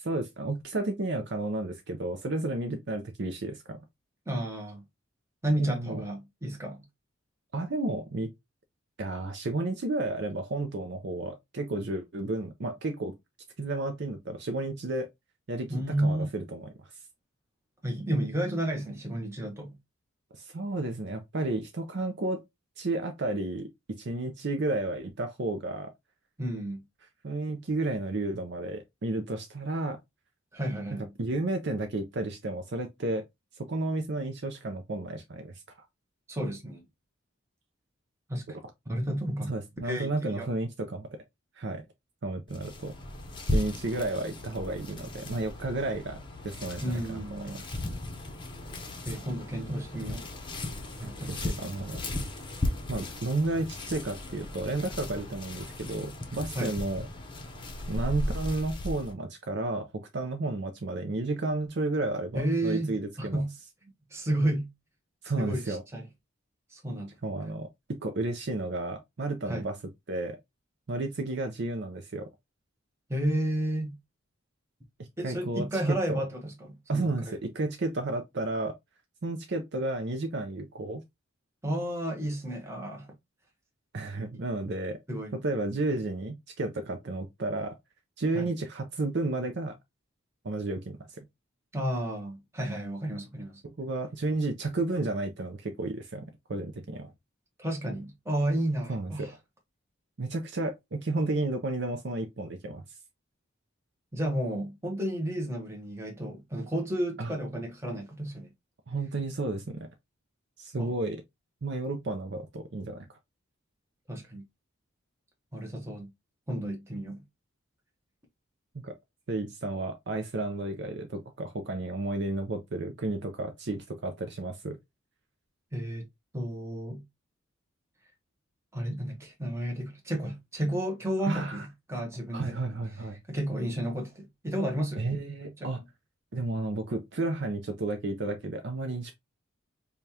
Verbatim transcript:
そうですか。大きさ的には可能なんですけど、それぞれ見るってなると厳しいですか？ああ、何日あった方がいいですか？あ、でも、み、いやー、よん、ごにちぐらいあれば本島の方は結構十分、まあ結構きつきつで回っていいんだったらよん、ごにちでやりきった感は出せると思います。はい、でも意外と長いですね、よん、ごにちだと。そうですね。やっぱり一観光地あたりいちにちぐらいはいた方が、うん。雰囲気ぐらいの流度まで見るとしたら、はいはいはなんかい。有名店だけ行ったりしても、それってそこのお店の印象しか残んないじゃないですか。そうですね。確かに。あれだとか、そうです。なんとなくの雰囲気とかまで、はい、つかむってなると、いちにちぐらいは行った方がいいので、まあよっかぐらいがベストなんじゃないかなと思います。え、今度検討してみよう。あの、まあ、どんぐらいちっちゃいかっていうと、レンタカー借りてもいいんですけど、バスでも南端の方の町から北端の方の町までにじかんちょいぐらいあれば乗り継ぎで着けます。すごい。そうなんですよ。そうなんです。しかもあの、一個嬉しいのが、マルタのバスって乗り継ぎが自由なんですよ。へえ。一回こう、一回払えばってことですか？あ、そうなんですよ。一回チケット払ったら、そのチケットがにじかん有効。ああ、いいっすね。ああ。なので、例えばじゅうじにチケット買って乗ったら、じゅうにじ発分までが同じ料金なんですよ。ああ、はいはい、わかります、わかります。そこがじゅうにじ着分じゃないってのが結構いいですよね、個人的には。確かに。ああ、いいな。そうなんですよ。めちゃくちゃ基本的にどこにでもそのいっぽんで行けます。じゃあもう、本当にリーズナブルに意外と、あの交通とかでお金かからないってことですよね。本当にそうですね。すごい。まあ、ヨーロッパの中だといいんじゃないか。確かに。あれだと、今度行ってみよう。なんか、誠一さんはアイスランド以外でどこか他に思い出に残ってる国とか地域とかあったりします？えーっと、あれなんだっけ、名前が出てくる。チェコだ。チェコ共和国が自分ではいはいはいはい。結構印象に残ってて。行ったことあります？えー、あ、でもあの僕、プラハにちょっとだけいただけで、あんまり印象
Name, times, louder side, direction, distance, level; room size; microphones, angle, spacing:
voice 1, 0.0-3.8 5.6-6.0 7.5-8.3 9.0-13.1 13.6-15.1 15.5-16.9 20.3-22.4 22.8-23.7 24.0-25.9 27.2-30.0 31.2-33.2 33.7-35.8 39.5-41.1 41.6-41.8 42.2-42.9 43.5-47.6 51.0-52.0 52.9-57.1 57.9-63.4 65.2-65.8 67.2-69.8 70.1-70.4 70.9-72.3 75.2-76.2 76.9-78.8 79.2-81.0 83.9-85.0 85.3-87.8 88.2-89.8 90.4-91.2 93.6-97.1 98.9-99.3 100.2-102.8 107.2-107.3 108.9-109.9 110.6-111.2 111.6-113.2 118.8-118.9 119.3-124.8 131.2-131.7 132.3-133.2 135.0-135.8 136.3-139.1, right 2 dB, 55° right, 0.6 m, -32 dB
voice 2, 4.3-4.8 5.4-6.8 15.7-16.3 17.8-19.7 26.4-26.8 30.5-31.1 36.3-36.8 38.3-38.4 38.9-39.5 39.8-40.5 46.8-47.6 49.0-50.3 51.0-51.5 56.5-56.7 62.3-63.5 64.1-64.7 65.4-66.0 66.7-67.1 69.5-69.7 73.1-73.9 75.2-77.4 81.6-83.1 84.3-84.4 85.1-85.4 88.3-88.5 91.7-93.6 97.6-99.3 104.1-108.5 110.8-110.9 114.1-114.5 115.5-116.1 116.5-117.2 125.7-126.1 126.3-127.0 128.7-132.5 133.3-135.1 135.6-135.8, right 1 dB, 15° right, 0.9 m, -32 dB
sound 1, 42.5-59.1, left 1 dB, 25° left, 0.8 m, -36 dB
5.1 x 2.3 x 2.8 m
head